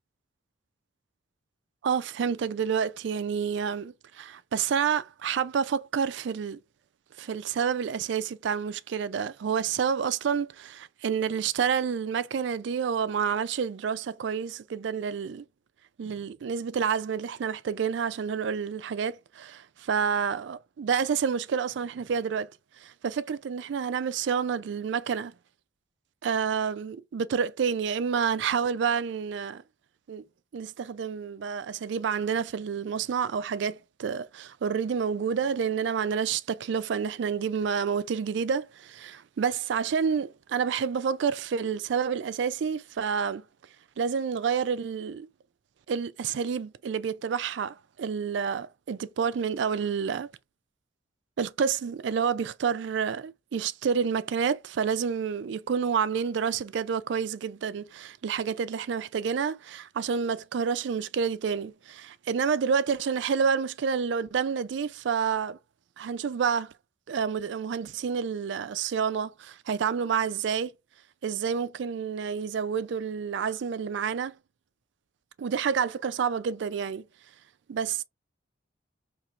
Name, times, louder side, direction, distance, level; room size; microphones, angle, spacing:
voice 1, 1.8-6.6 7.2-15.4 16.0-22.5 22.8-25.3 26.2-29.6 30.1-30.2 30.5-43.4 44.0-45.3 45.9-50.3 51.4-65.6 66.0-66.7 67.1-70.7 71.2-74.3 75.4-77.0 77.7-78.0, right 6 dB, 60° right, 0.3 m, -29 dB
4.3 x 2.9 x 2.3 m
head